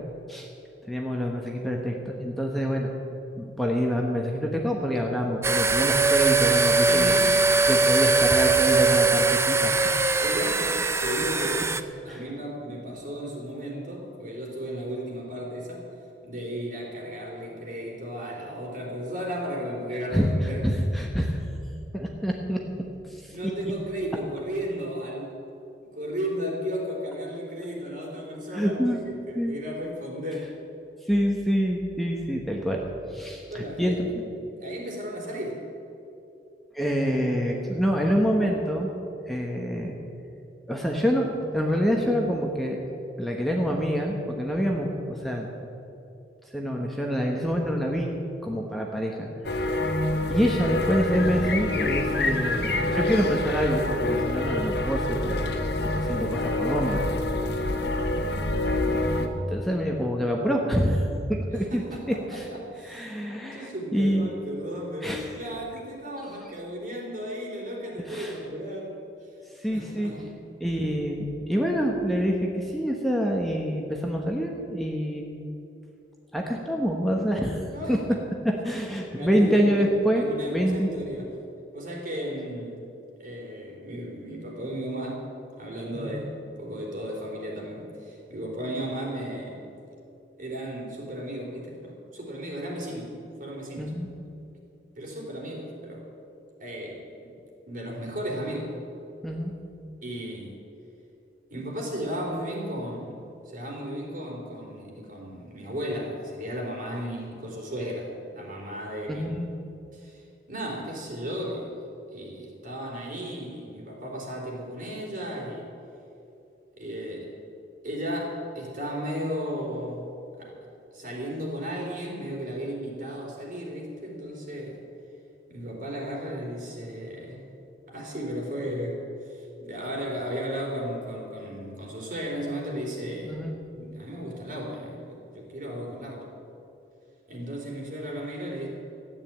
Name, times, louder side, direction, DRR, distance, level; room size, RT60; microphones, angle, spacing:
voice 1, 0.8-2.9 3.4-7.1 7.7-10.1 12.1-12.2 20.1-20.3 20.6-21.4 21.9-22.6 23.1-23.4 28.5-29.0 29.3-29.5 31.1-32.8 33.1-34.0 36.7-38.9 39.3-40.0 40.7-41.3 41.5-42.8 43.2-45.8 46.5-48.1 48.4-49.9 50.3-55.6 55.9-57.0 59.2-61.7 62.3-62.5 62.8-64.3 65.0-65.3 68.1-68.4 69.6-70.1 70.6-75.2 76.3-78.0 78.6-80.9 85.9-86.3 93.8-94.1 99.2-99.5 109.1-109.5 133.2-133.6, equal, ahead, -1 dB, 1.1 m, -26 dB
sound 1, 5.4-11.8, right 3 dB, 15° right, 0.5 m, -21 dB
voice 2, 6.9-7.4 10.1-11.7 12.1-15.8 16.2-20.7 23.3-25.4 25.9-28.9 29.3-30.5 33.5-34.0 34.6-35.6 61.5-63.1 63.5-69.0 69.7-70.4 77.7-78.2 79.1-79.9 80.1-81.3 81.7-82.8 83.2-85.3 85.6-89.6 90.4-93.9 95.0-96.1 96.6-97.4 97.7-98.8 100.0-100.6 101.5-109.4 109.9-111.7 112.1-115.7 116.8-117.3 117.8-120.1 120.4-120.6 120.9-124.8 125.5-127.5 127.9-133.4 133.8-136.3 137.3-138.7, equal, 50° right, -1 dB, 3.5 m, -34 dB
sound 2, 49.4-59.3, left 2 dB, 65° left, 1.3 m, -27 dB
14.0 x 9.2 x 8.7 m, 2.8 s
head